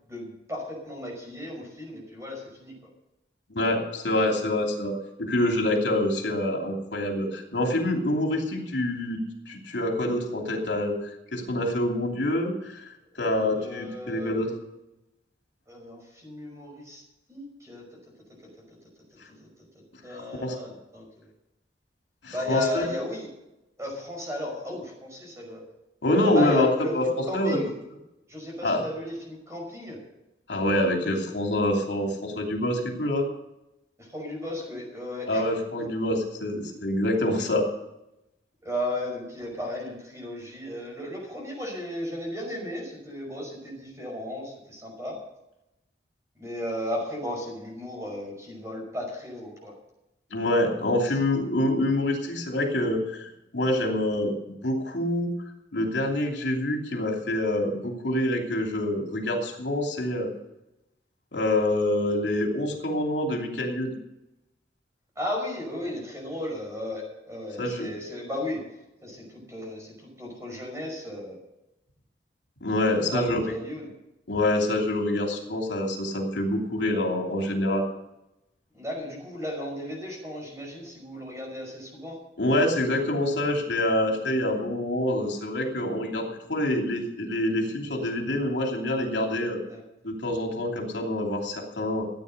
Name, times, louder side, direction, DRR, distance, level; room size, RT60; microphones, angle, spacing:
voice 1, 0.1-2.7 13.2-14.4 15.7-17.0 17.3-17.8 19.4-19.5 20.0-21.3 22.3-23.3 23.8-25.6 26.1-27.7 28.3-30.0 34.0-35.4 35.8-35.9 38.6-45.2 46.4-49.7 51.1-51.2 65.2-71.4 73.0-73.9 78.7-82.2 89.5-89.8, left 1 dB, 15° right, 0 dB, 5.6 m, -35 dB
voice 2, 3.5-9.2 9.5-10.9 11.3-12.9 13.2-14.5 20.1-20.6 22.2-22.9 26.0-26.7 26.9-27.6 28.6-28.8 30.5-33.3 35.3-37.6 50.3-54.3 54.6-55.3 55.7-60.3 61.3-63.9 67.6-67.9 72.6-73.4 74.3-77.8 82.4-86.2 86.5-89.6 90.0-92.0, left 1 dB, 85° left, 1 dB, 2.9 m, -26 dB
15.0 x 9.3 x 6.6 m, 0.90 s
head